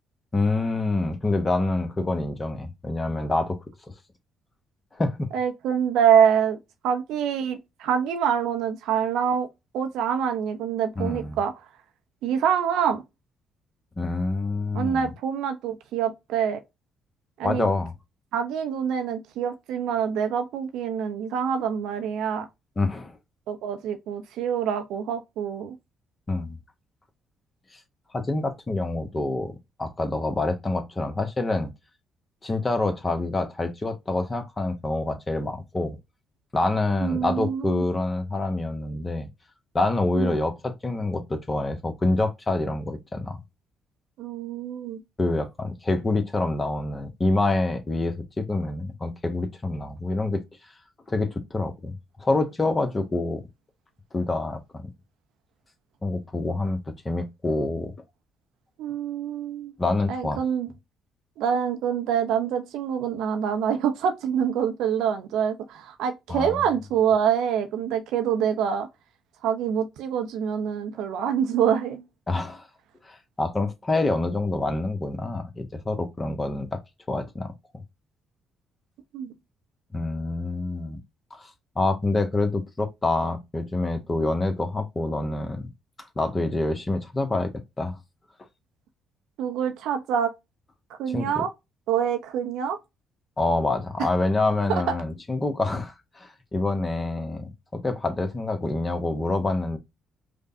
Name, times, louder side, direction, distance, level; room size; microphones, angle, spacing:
voice 1, 0.3-3.6 5.0-5.3 11.0-11.4 14.0-15.1 17.4-17.9 22.8-23.2 26.3-26.6 28.1-31.7 32.4-36.0 36.5-39.3 39.7-43.4 45.2-50.4 51.1-53.4 54.1-54.8 56.0-56.8 57.0-57.9 59.8-60.4 66.3-66.5 72.3-72.7 73.1-76.8 77.1-77.5 79.9-81.0 81.3-85.7 86.2-88.0 91.1-91.4 93.4-99.8, left 2 dB, 25° left, 1.1 m, -26 dB
voice 2, 5.3-6.6 6.8-9.5 9.7-11.5 12.2-13.0 14.7-16.6 17.4-17.7 18.3-22.5 23.5-25.8 37.0-37.8 40.1-40.4 44.2-45.0 58.8-59.7 60.1-60.7 61.4-68.9 69.4-72.1 79.1-79.3 89.4-90.3 90.9-91.5 91.9-92.8 94.0-94.1 94.7-94.9, right 8 dB, 65° right, 0.6 m, -25 dB
5.1 x 2.3 x 2.6 m
figure-of-eight pair, 45°, 0 cm